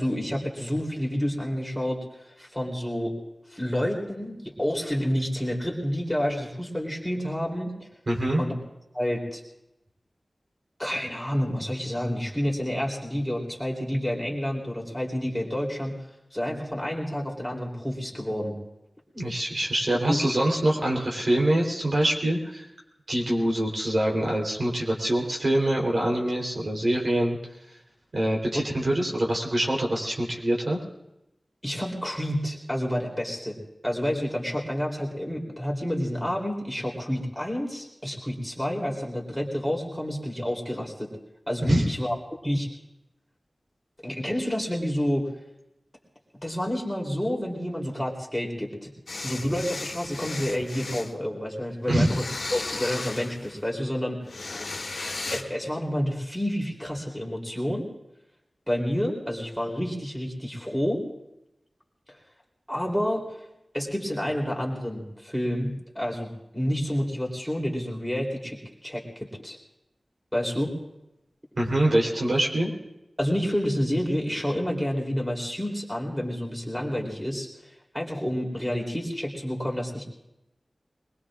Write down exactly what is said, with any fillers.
Du, ich habe jetzt so viele Videos angeschaut von so Leuten, die aus dem Nichts in der dritten Liga beispielsweise Fußball gespielt haben und Mhm. dann halt, keine Ahnung, was soll ich sagen, die spielen jetzt in der ersten Liga oder zweite Liga in England oder zweite Liga in Deutschland, sind einfach von einem Tag auf den anderen Profis geworden. Ich, ich verstehe. Hast du sonst noch andere Filme jetzt zum Beispiel, die du sozusagen als Motivationsfilme oder Animes oder Serien äh, betiteln würdest? Oder was du geschaut hast, was dich motiviert hat? Ich fand Creed, also war der Beste. Also weißt du, dann, schaut- dann gab es halt, im- dann hatte ich immer diesen Abend, ich schaue Creed eins bis Creed zwei, als dann der dritte rausgekommen ist, bin ich ausgerastet. Also wirklich, ich war wirklich. Kennst du das, wenn die so. Das war nicht mal so, wenn dir jemand so gratis Geld gibt. So, du läufst auf der Straße, kommst du dir, ey, hier tausend Euro, weißt du, weil du einfach ein Mensch bist, weißt du, sondern es, es war nochmal eine viel, viel, viel krassere Emotion bei mir. Also ich war richtig, richtig froh. Aber es gibt den einen oder anderen Film, also nicht zur Motivation, der dir so einen Reality-Check gibt. Weißt du? Mhm. Welche zum Beispiel? Also nicht Film, das ist eine Serie. Ich schaue immer gerne wieder mal Suits an, wenn mir so ein bisschen langweilig ist. Einfach um einen Realitätscheck zu bekommen, dass nicht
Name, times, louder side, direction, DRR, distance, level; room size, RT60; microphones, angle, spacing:
voice 1, 0.0-2.0 2.2-3.1 3.5-7.9 8.4-8.5 8.9-9.4 10.8-16.0 16.3-18.5 20.1-20.3 31.6-41.1 41.5-42.2 42.4-42.7 44.0-45.3 46.4-48.9 49.2-52.2 52.5-54.3 55.3-57.8 58.7-61.0 62.7-63.2 63.7-69.6 70.3-70.8 73.2-77.5 77.9-80.1, equal, 5° left, -2 dB, 3.4 m, -29 dB
voice 2, 8.1-8.4 19.1-22.7 23.1-27.4 28.1-30.8 41.6-41.8 51.9-52.1 71.6-72.7, right 1 dB, 65° right, -1 dB, 3.7 m, -24 dB
sound 1, 49.1-51.1 51.9-53.6 54.3-55.4, left 3 dB, 85° left, 1.3 m, -35 dB
22.5 x 21.0 x 2.5 m, 0.90 s
wide cardioid pair, 80°, 0 cm